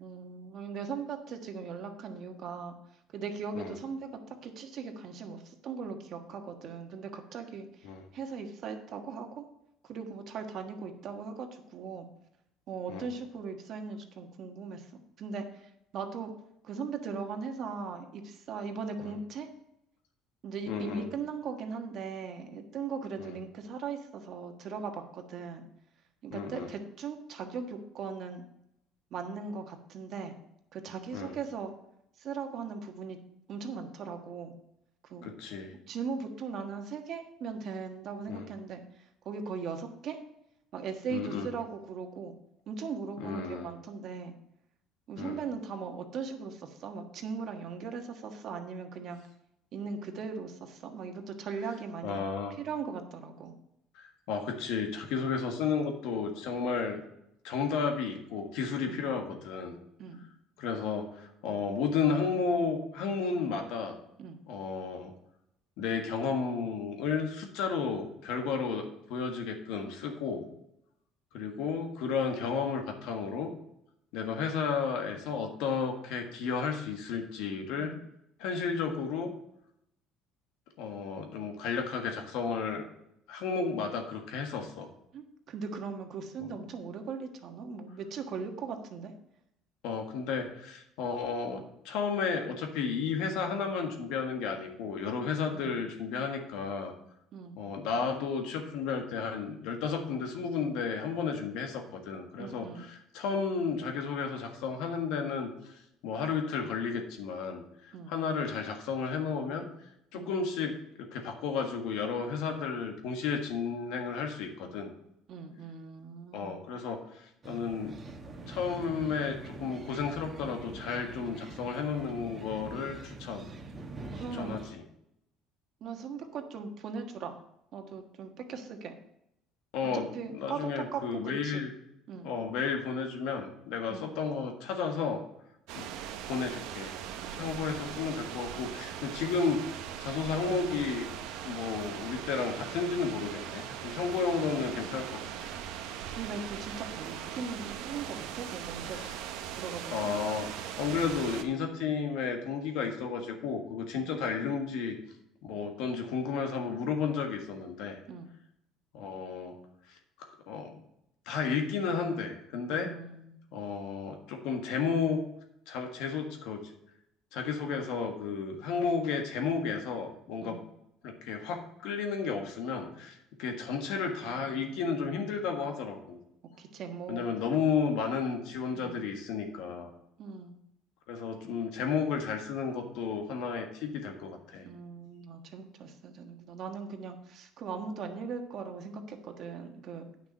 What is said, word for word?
어, 아니, 내 선배한테 지금 연락한 이유가, 그 내 기억에도 응, 선배가 딱히 취직에 관심 없었던 걸로 기억하거든. 근데 갑자기 응, 회사 입사했다고 하고, 그리고 뭐 잘 다니고 있다고 해가지고, 어, 어떤 응, 식으로 입사했는지 좀 궁금했어. 근데 나도 그 선배 들어간 회사 입사, 이번에 응, 공채? 이제 이- 응, 이미 응, 끝난 거긴 한데, 뜬 거 그래도 응, 링크 살아있어서 들어가 봤거든. 그러니까 응, 대, 응, 대충 자격 요건은 맞는 것 같은데 그 응. 자기소개서 쓰라고 하는 부분이 엄청 많더라고. 그 그치. 질문 보통 나는 한 세 개면 된다고 응, 생각했는데 거기 거의 여섯 개? 막 응, 에세이도 응, 쓰라고 그러고 엄청 물어보는 게 응, 많던데 우리 응. 선배는 다 뭐 어떤 식으로 썼어? 막 직무랑 연결해서 썼어? 아니면 그냥 있는 그대로 썼어? 막 이것도 전략이 많이 아, 필요한 것 같더라고. 아, 그치. 자기소개서 쓰는 것도 정말 정답이 있고 기술이 응, 필요하거든. 응, 그래서, 어, 모든 항목, 학문마다, 응, 어, 내 경험을 숫자로, 결과로 보여주게끔 쓰고, 그리고 그러한 경험을 바탕으로 내가 회사에서 어떻게 기여할 수 있을지를 현실적으로 어, 좀 간략하게 작성을 항목마다 그렇게 했었어. 응? 근데 그러면 그거 쓰는데 어, 엄청 오래 걸리지 않아? 뭐 며칠 걸릴 것 같은데? 어, 근데 어, 처음에 어차피 이 회사 하나만 준비하는 게 아니고 여러 응, 회사들 준비하니까 응, 어, 나도 취업 준비할 때 한 열다섯 군데, 스무 군데 한 번에 준비했었거든. 응, 그래서 응, 처음 자기소개서 작성하는 데는 뭐 하루 이틀 걸리겠지만 응, 하나를 잘 작성을 해놓으면 응, 조금씩 이렇게 바꿔가지고 여러 회사들 동시에 진행을 할 수 있거든. 응, 응, 어, 그래서 나는 처음에 조금 고생스럽더라도 잘 좀 작성을 해놓는 거를 추천, 그러면 추천하지. 나 선배 거 좀 보내주라. 나도 좀 뺏겨 쓰게. 어, 어차피 과도 나중에 똑같고, 그 그치? 메일, 응, 어, 메일 보내주면 내가 응, 썼던 거 찾아서 보내줄게. 참고해서 쓰면 될 것 같고. 근데 지금 자소서 항목이 뭐 우리 때랑 같은지는 모르겠네. 참고용으로는 괜찮을 것 같아. 근데 그 진짜 바뀌는 하는 거 같아? 내가 어제 들어가 보니까. 아, 안 그래도 인사팀에 동기가 있어가지고 그거 진짜 다 읽는지 뭐 어떤지 궁금해서 한번 물어본 적이 있었는데, 응, 어, 그- 어, 다 읽기는 한데, 근데 응, 어, 조금 제목, 자, 제소, 그, 자기소개서 그 항목의 제목에서 뭔가 응, 이렇게 확 끌리는 게 없으면 이렇게 전체를 다 읽기는 좀 힘들다고 하더라고. 오케이, 제목. 왜냐면 너무 많은 응, 지원자들이 있으니까. 응, 그래서 좀 제목을 잘 쓰는 것도 하나의 팁이 될 것 같아. 음, 아, 제목 잘 써야 되는구나. 나는 그냥 그거 아무도 안 읽을 거라고 생각했거든. 그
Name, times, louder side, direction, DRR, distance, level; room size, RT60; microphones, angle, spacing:
voice 1, 0.0-2.7 3.1-7.7 8.1-9.4 9.9-12.1 12.7-15.4 15.9-16.3 16.6-19.5 20.4-25.7 26.2-28.4 29.1-30.4 30.7-31.7 32.2-33.2 33.5-34.5 35.1-35.3 35.9-38.8 39.2-40.2 40.7-42.3 42.7-44.3 45.1-49.2 49.7-52.2 52.6-53.5 58.8-59.0 60.0-60.2 64.2-64.4 77.8-78.0 85.1-89.1 95.5-95.8 97.3-97.6 102.4-102.9 107.9-108.2 110.1-110.3 115.3-116.6 123.7-123.8 124.2-124.6 125.8-127.4 127.7-129.0 130.1-131.6 132.1-132.3 133.9-134.1 137.2-137.8 146.2-149.0 149.5-150.1 153.9-154.1 158.1-158.3 162.7-163.4 170.4-170.6 174.3-174.8 176.6-177.2 178.8-179.0 180.2-180.5 184.6-190.1, right 5 dB, 50° right, 5 dB, 1.4 m, -39 dB
voice 2, 20.7-21.0 23.2-23.4 26.3-26.7 31.1-31.3 35.2-35.7 38.3-38.4 41.1-41.5 43.2-43.7 45.2-45.4 52.0-52.6 53.9-57.0 57.4-59.7 60.6-64.0 64.5-65.1 65.8-70.4 71.3-73.5 74.1-77.9 78.4-79.3 80.8-82.8 83.3-84.9 89.8-96.9 97.6-105.7 106.0-109.6 110.1-114.9 116.3-118.0 118.5-123.5 124.3-124.8 129.7-130.1 130.3-131.7 132.2-135.2 135.7-135.9 136.2-136.9 137.3-139.7 140.0-141.1 141.4-145.5 148.9-149.2 149.9-150.5 150.8-155.0 155.4-158.0 158.9-159.6 159.9-160.8 161.2-162.9 163.5-165.2 165.7-166.7 167.3-170.6 171.0-176.2 177.1-179.9 181.1-184.6, left 5 dB, 80° left, 4 dB, 1.6 m, -33 dB
sound 1, 117.4-124.7, right 3 dB, 25° right, 1.2 m, -44 dB
sound 2, 135.7-151.4, right 9 dB, 80° right, 0.9 m, -40 dB
9.3 x 6.3 x 5.4 m, 0.79 s
cardioid pair, 135°, 0 cm